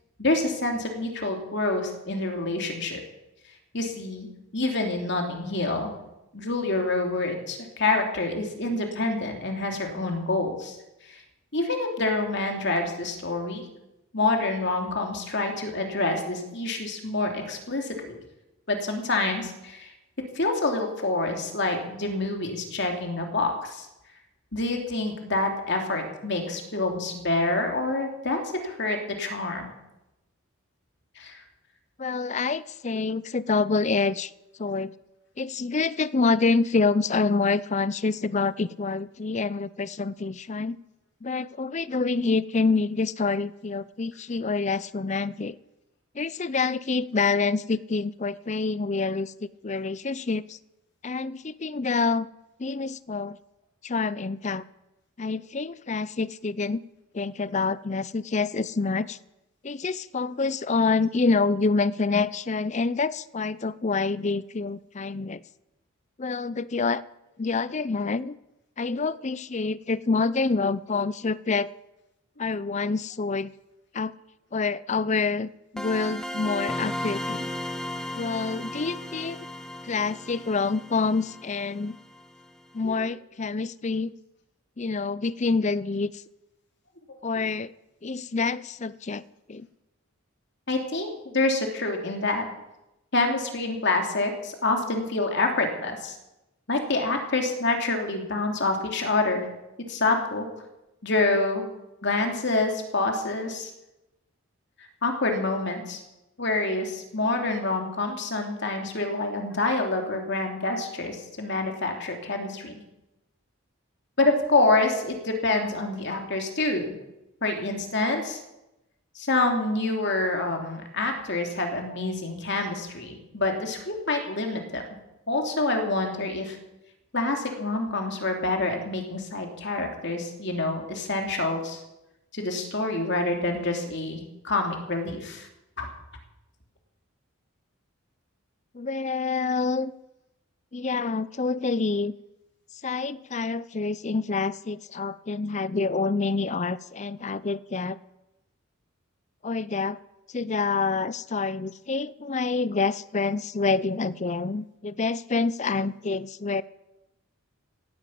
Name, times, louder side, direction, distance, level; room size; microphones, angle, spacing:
voice 1, 0.2-3.0 3.7-4.3 4.5-5.9 6.3-10.8 11.1-11.2 11.5-13.6 14.1-18.2 18.7-19.9 20.3-23.9 24.5-29.7 31.2-31.3 68.9-69.1 82.8-83.0 87.1-87.2 90.7-92.4 93.1-96.2 96.7-99.5 99.9-100.5 101.0-101.7 102.0-103.7 105.0-106.0 106.4-112.8 114.2-116.9 117.4-118.4 119.1-124.8 125.3-126.6 127.1-131.8 132.3-135.5 135.8-135.9, left 2 dB, 55° left, 2.8 m, -27 dB
voice 2, 32.0-34.3 34.6-34.9 35.4-40.8 41.2-45.6 46.2-50.6 51.0-52.3 52.6-53.4 53.8-54.6 55.2-56.8 57.1-59.2 59.6-65.4 66.2-67.0 67.4-68.4 68.8-71.7 72.4-73.5 73.9-74.1 74.5-77.5 78.2-79.4 79.9-82.0 82.7-84.1 84.8-86.2 87.2-87.7 88.0-89.2 89.5-89.7 138.7-139.9 140.7-142.1 142.8-148.0 149.4-150.0 150.3-156.6, left 4 dB, 35° left, 0.5 m, -27 dB
sound 1, 75.8-82.4, left 1 dB, 5° left, 1.1 m, -35 dB
16.5 x 10.0 x 8.6 m
head